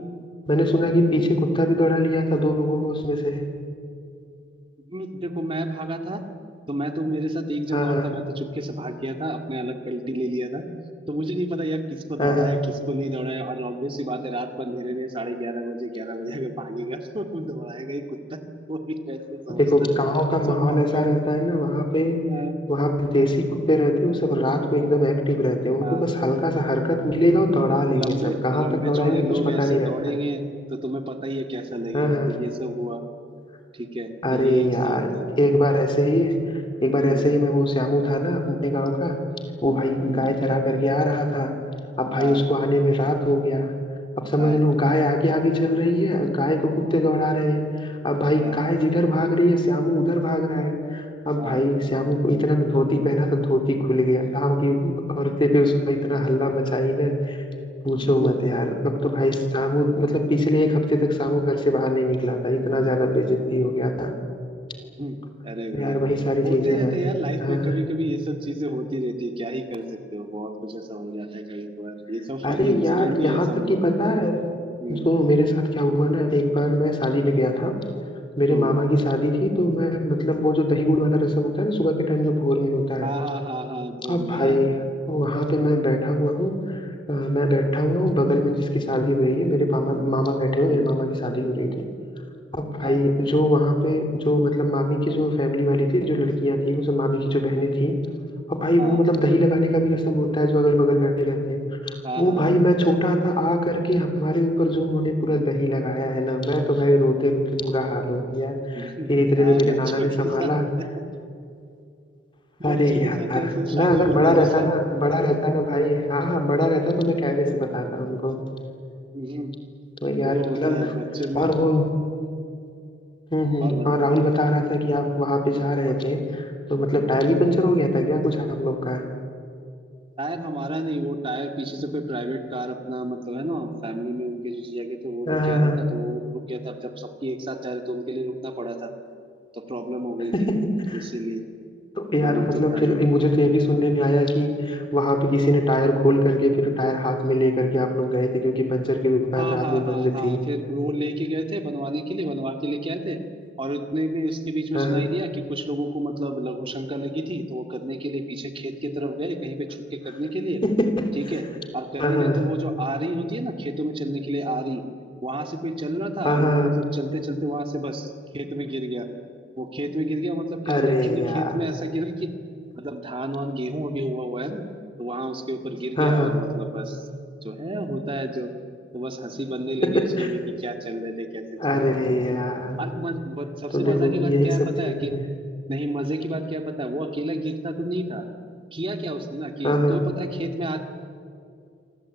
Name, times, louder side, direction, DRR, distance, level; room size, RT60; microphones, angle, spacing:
voice 1, 0.5-3.4 7.7-8.1 12.2-12.6 19.6-22.2 22.7-29.9 31.9-32.3 34.2-35.1 35.4-39.2 39.6-41.5 42.0-43.7 44.2-57.4 57.8-64.1 65.7-67.0 67.4-67.7 72.4-74.5 74.9-77.7 78.4-83.1 84.1-84.8 85.1-91.9 92.5-98.0 98.5-110.7 112.6-118.4 120.0-120.9 121.3-121.9 123.3-129.1 135.3-135.8 140.3-141.0 142.0-150.4 154.7-155.0 160.6-161.1 162.0-162.4 166.2-166.7 170.7-171.6 176.0-176.4 179.8-180.3 181.6-182.9 183.7-185.2 189.6-190.0, left 1 dB, 25° left, 5 dB, 3.1 m, -22 dB
voice 2, 4.9-6.2 6.7-10.6 11.1-18.4 18.7-19.9 20.5-21.1 22.2-22.6 25.8-26.1 27.9-30.4 30.7-33.0 33.7-35.3 37.0-37.3 39.8-40.2 42.2-42.4 44.4-44.6 47.0-47.1 48.4-48.6 51.4-51.7 55.2-55.3 58.0-58.4 60.1-60.3 65.0-66.0 66.4-73.8 74.8-75.0 78.5-78.7 83.0-84.6 90.6-90.9 91.6-91.8 92.8-93.0 98.7-99.0 102.0-102.7 108.7-109.1 109.4-110.5 110.8-110.9 112.7-114.7 115.7-115.9 116.9-117.0 119.1-119.5 120.2-121.5 123.6-124.0 130.2-138.9 139.5-140.3 140.9-141.4 142.2-143.0 149.3-153.2 153.6-160.6 161.2-161.4 161.7-164.8 165.2-169.1 169.6-172.4 172.7-174.6 175.0-177.1 177.4-178.5 178.9-182.4 182.8-185.1 185.7-188.3 188.7-190.8, right 1 dB, 30° right, 6 dB, 2.2 m, -30 dB
27.5 x 24.0 x 8.7 m, 2.4 s
head